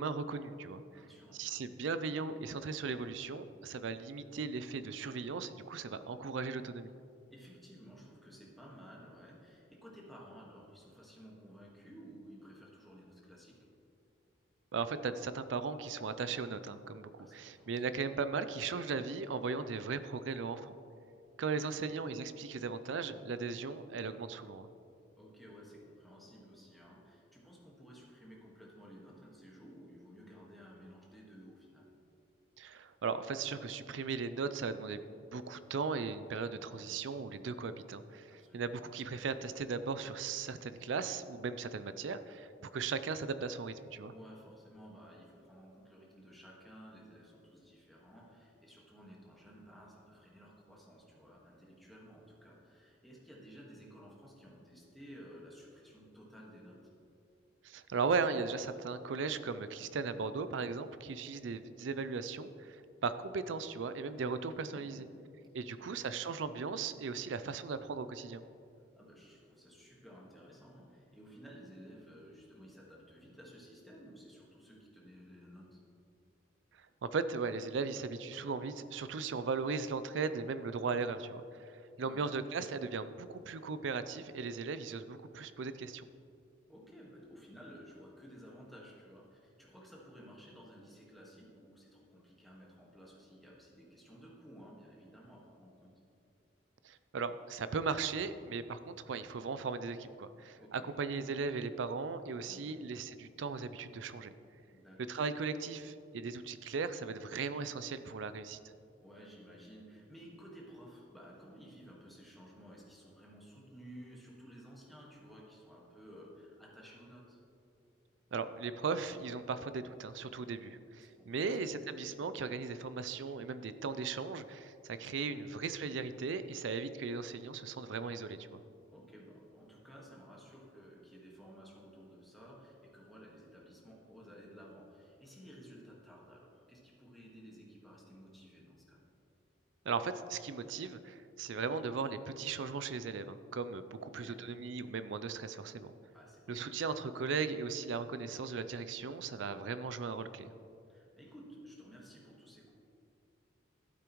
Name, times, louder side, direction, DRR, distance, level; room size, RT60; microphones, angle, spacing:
voice 1, 0.0-0.8 1.4-6.9 14.7-20.8 21.4-24.7 32.6-35.0 35.3-44.1 57.6-65.1 65.5-68.4 76.8-86.1 96.8-104.3 105.1-108.7 118.3-128.6 139.9-145.9 146.5-150.5, right 5 dB, 75° right, 13 dB, 0.4 m, -37 dB
voice 2, 0.9-1.4 7.3-13.6 17.1-17.9 21.5-21.9 25.1-31.9 36.7-36.9 38.3-38.7 44.1-56.8 64.7-65.1 65.5-65.9 69.0-75.8 82.0-82.2 86.7-95.9 100.5-100.9 102.4-102.8 104.6-105.0 109.0-117.4 121.0-121.8 128.9-139.0 144.0-144.4 146.1-146.7 150.9-152.7, equal, ahead, -4 dB, 1.6 m, -55 dB
12.5 x 8.4 x 3.1 m, 2.6 s
head